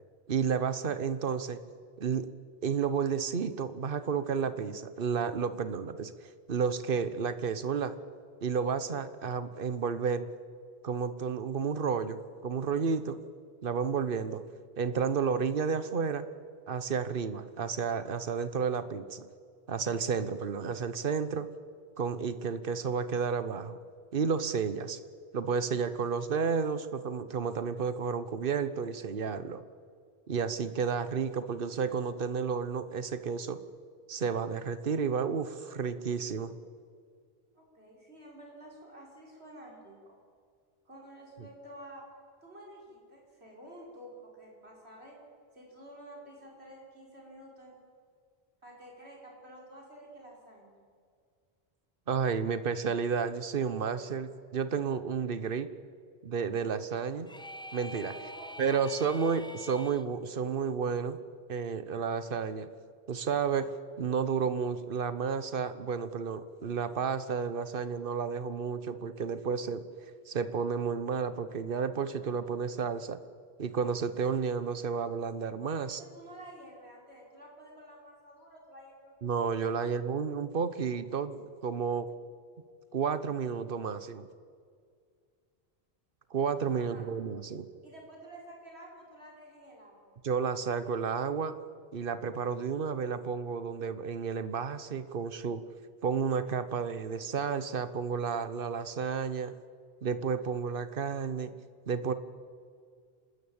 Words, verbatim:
Y la vas a, entonces, l- en los bordecitos vas a colocar la pizza, la, lo, perdón, la pizza, los que, la queso, ¿verdad? Y lo vas a, a envolver como, tu- como un rollo, como un rollito, la va envolviendo, entrando la orilla de afuera hacia arriba, hacia, hacia adentro de la pizza, hacia el centro, perdón, hacia el centro, con, y que el queso va a quedar abajo. Y lo sellas. Lo puedes sellar con los dedos, como, como también puedes coger un cubierto y sellarlo. Y así queda rico, porque tú sabes, cuando está en el horno, ese queso se va a derretir y va, uff, riquísimo. Ok, sí, en verdad su- así suena rico. Con respecto a, tú me dijiste, según tú, porque para saber si tú duras una pizza tres, quince minutos para que crezca, pero tú haces de que lasaña. Ay, mi especialidad, yo soy un máster, yo tengo un, un degree de, de lasaña, mentira, pero soy muy, soy muy, bu- soy muy bueno eh, en la lasaña. Tú sabes, no duro mucho, la masa, bueno, perdón, la pasta de lasaña no la dejo mucho porque después se, se pone muy mala, porque ya de por sí tú le pones salsa y cuando se esté horneando se va a ablandar Entonces más. tú no la hierves antes, tú la pones con la masa dura, tú la hierves No, yo la hiervo un, un poquito, como cuatro minutos máximo. Cuatro minutos como claro. máximo. Y después tú le saques el agua, tú la dejas en el agua. Yo la saco el agua y la preparo de una vez, la pongo donde en el envase con su, pongo una capa de, de salsa, pongo la, la lasaña, después pongo la carne, después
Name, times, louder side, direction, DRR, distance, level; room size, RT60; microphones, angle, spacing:
voice 1, 0.3-1.6 2.0-2.3 2.6-6.1 6.5-8.0 8.4-10.3 10.8-13.2 13.6-14.4 14.8-16.3 16.7-19.3 19.7-21.5 22.0-23.8 24.1-25.0 25.3-29.6 30.3-33.6 34.1-36.5 52.1-55.7 56.2-57.3 57.7-58.1 58.6-61.2 61.5-62.7 63.1-63.7 64.0-69.8 70.3-73.2 73.6-76.0 79.2-82.1 82.9-84.3 86.3-87.7 90.2-91.5 91.9-95.6 96.0-99.5 100.0-101.5 101.9-102.1, right 6 dB, 60° right, 12 dB, 1.2 m, -31 dB
voice 2, 37.6-40.2 40.9-42.0 42.4-45.2 45.5-47.7 48.6-50.7 57.9-59.1 75.6-79.2 79.6-79.7 86.6-87.0 87.8-90.1, right 1 dB, 85° right, -2 dB, 5.5 m, -50 dB
sound 1, 57.3-60.0, left 1 dB, 5° left, 0.5 m, -46 dB
27.5 x 13.0 x 8.8 m, 2.1 s
omnidirectional pair, 1.1 m